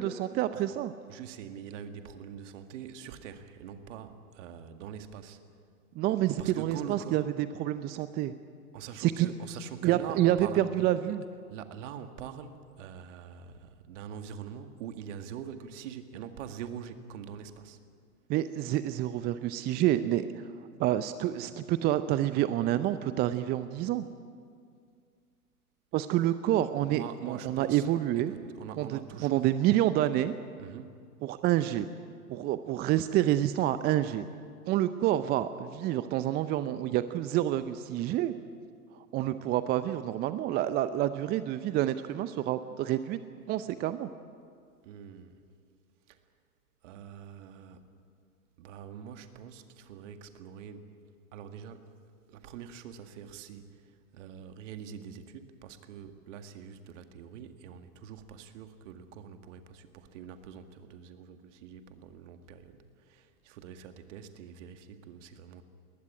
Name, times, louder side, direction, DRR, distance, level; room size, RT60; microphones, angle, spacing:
voice 1, 0.0-0.9 6.0-8.3 9.0-9.3 9.8-11.2 18.3-20.2 20.8-24.1 25.9-28.3 28.8-28.9 29.2-30.3 31.2-31.9 32.3-34.3 34.7-38.3 39.1-43.2 43.5-44.1, right 13 dB, 20° right, 12 dB, 0.6 m, -28 dB
voice 2, 1.1-5.4 6.4-7.3 8.7-10.9 11.5-17.8 26.9-27.9 28.2-29.5 30.6-31.0 44.8-45.4 46.1-46.2 46.8-47.9 48.6-50.9 51.3-51.9 52.3-65.6, right 8 dB, 50° right, 7 dB, 2.1 m, -44 dB
20.5 x 19.0 x 10.0 m, 2.1 s
figure-of-eight pair, 105°, 46 cm